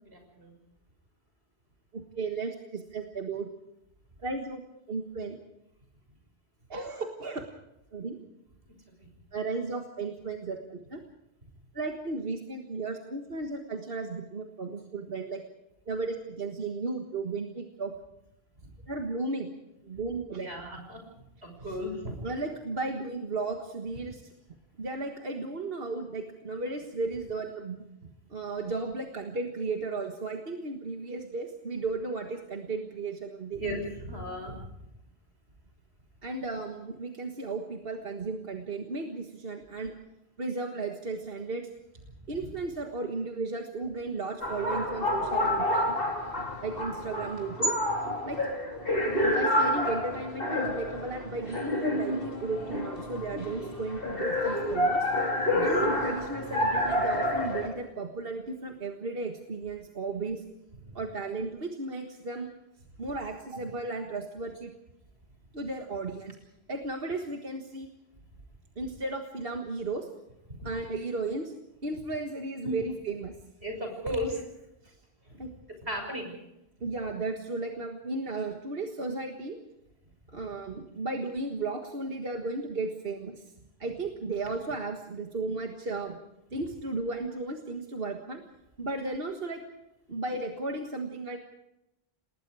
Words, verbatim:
Good afternoon. Okay, let's discuss about rise of influenza. Sorry, It's okay. a rise of influencer culture. Like in recent years, influencer culture has become a powerful trend. Like nowadays, we can see a new group in TikTok. They are blooming, boom today. Yeah, of course. Uh, like by doing vlogs, reels, they're like I don't know. Like nowadays, there is one uh, job like content creator also. I think in previous days, we don't know what is content creation only. Yes. Uh, And um, we can see how people consume content, make decisions, and preserve lifestyle standards. Influencer or individuals who gain large followings on social media, like Instagram, YouTube, like by sharing entertainment and relatable, and by giving their daily routine also, they are just going to get the followers. Unlike traditional celebrities, they often build their popularity from everyday experience, hobbies, or talent, which makes them more accessible and trustworthy to their audience. Like nowadays, we can see instead of film heroes and heroines, influencer is very famous. yes, of course. Like, It's happening. yeah, that's true. Like now in uh, today's society, um, by doing vlogs only, they are going to get famous. I think they also have s- so much uh, things to do and so much things to work on. But then also like by recording something and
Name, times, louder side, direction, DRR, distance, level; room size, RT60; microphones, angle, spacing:
voice 1, 0.1-0.5 20.4-21.0 21.4-22.2 33.6-34.6 42.2-42.3 46.4-46.5 49.2-49.3 55.5-55.7 70.5-70.7 72.6-72.8 73.6-74.4 75.3-75.5 75.9-76.3, equal, 85° right, 3 dB, 6.2 m, -35 dB
voice 2, 1.9-3.5 4.2-4.6 4.9-5.4 6.7-7.4 7.9-8.2 9.3-11.0 11.7-15.4 15.9-17.9 18.9-19.5 19.8-20.5 22.2-24.3 24.8-33.6 36.2-39.9 40.4-41.7 42.3-46.0 46.6-47.7 48.2-48.4 49.2-55.1 55.6-60.4 61.0-62.5 63.0-64.7 65.5-66.4 66.7-67.9 68.8-70.1 70.6-71.5 71.8-73.3 75.4-75.5 76.8-79.6 80.3-83.4 83.8-86.2 86.5-88.4 88.8-89.6 90.1-91.4, right 3 dB, 65° right, 3 dB, 1.8 m, -34 dB
sound 1, 44.4-57.7, left 1 dB, 60° left, 3.5 m, -29 dB
28.5 x 20.0 x 4.9 m, 0.89 s
omnidirectional pair, 1.1 m